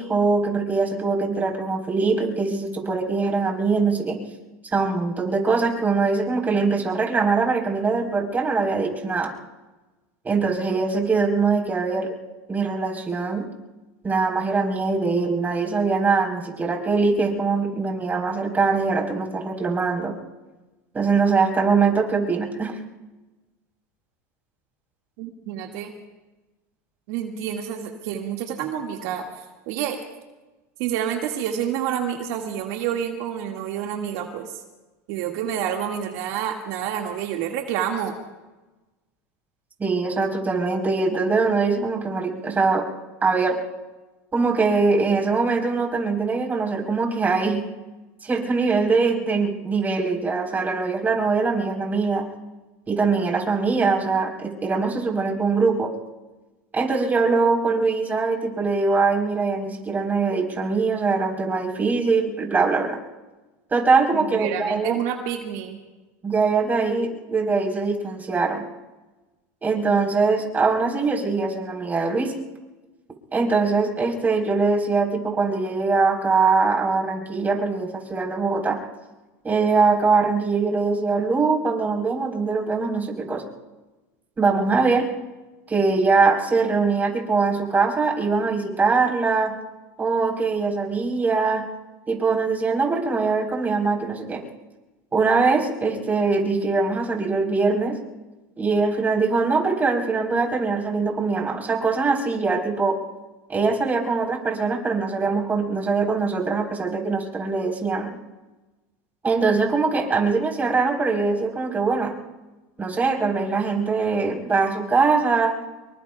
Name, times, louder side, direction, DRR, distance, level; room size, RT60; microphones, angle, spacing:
voice 1, 0.0-4.2 4.7-9.3 10.2-12.1 12.5-13.5 14.0-20.2 20.9-22.8 39.8-42.8 43.2-43.6 44.3-47.6 48.2-52.3 52.9-55.9 56.7-63.0 63.7-65.0 66.2-68.6 69.6-72.3 73.3-78.8 79.4-83.4 84.4-85.1 85.7-89.5 90.0-91.6 92.1-94.4 95.1-98.0 98.6-103.0 103.5-108.1 109.2-112.1 112.8-115.5, right 4 dB, 20° right, 0 dB, 4.1 m, -22 dB
voice 2, 25.2-25.9 27.1-30.0 30.8-34.5 35.1-38.2 64.1-65.8, right 9 dB, 70° right, 1 dB, 2.0 m, -28 dB
26.0 x 23.5 x 2.4 m, 1.1 s
supercardioid pair, 120°, 9 cm